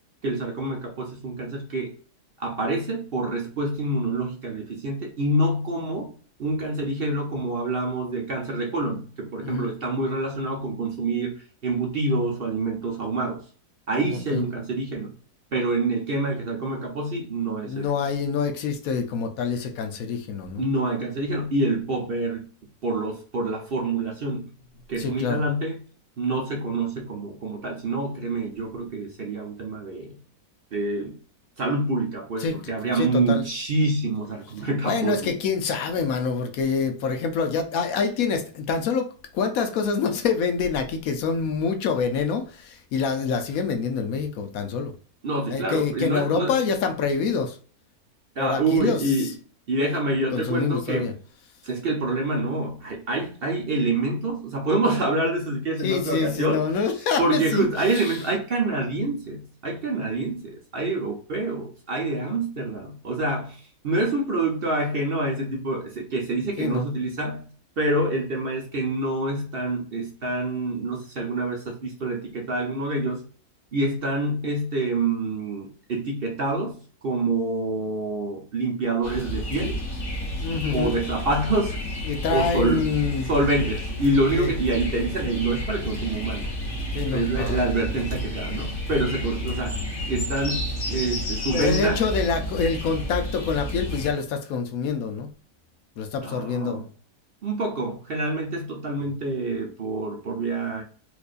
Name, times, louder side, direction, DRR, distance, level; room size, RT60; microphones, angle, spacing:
voice 1, 0.2-1.9 2.4-6.1 6.4-13.4 13.9-15.1 15.5-17.9 20.6-22.5 22.8-24.5 24.9-25.8 26.2-30.2 30.7-31.2 31.6-35.3 45.2-46.5 48.4-49.3 49.7-51.1 51.6-56.7 57.2-67.4 67.8-73.2 73.7-76.8 77.0-79.8 80.7-81.8 82.3-82.9 83.2-86.5 87.1-89.8 90.1-92.0 96.2-96.9 97.4-100.8, right 2 dB, 50° right, 1 dB, 0.8 m, -26 dB
voice 2, 14.1-14.4 17.6-20.6 25.0-25.4 32.4-32.6 32.9-33.5 34.8-44.9 45.5-47.6 48.4-49.3 50.3-51.1 55.8-57.7 57.9-58.2 60.2-60.3 66.6-66.9 80.4-80.9 82.1-83.3 84.3-84.5 86.9-87.6 91.5-95.3 96.0-96.9, left 5 dB, 70° left, 5 dB, 1.1 m, -26 dB
sound 1, 79.0-94.1, left 1 dB, 55° left, 1.5 m, -31 dB
4.6 x 2.6 x 2.4 m, 0.41 s
omnidirectional pair, 1.6 m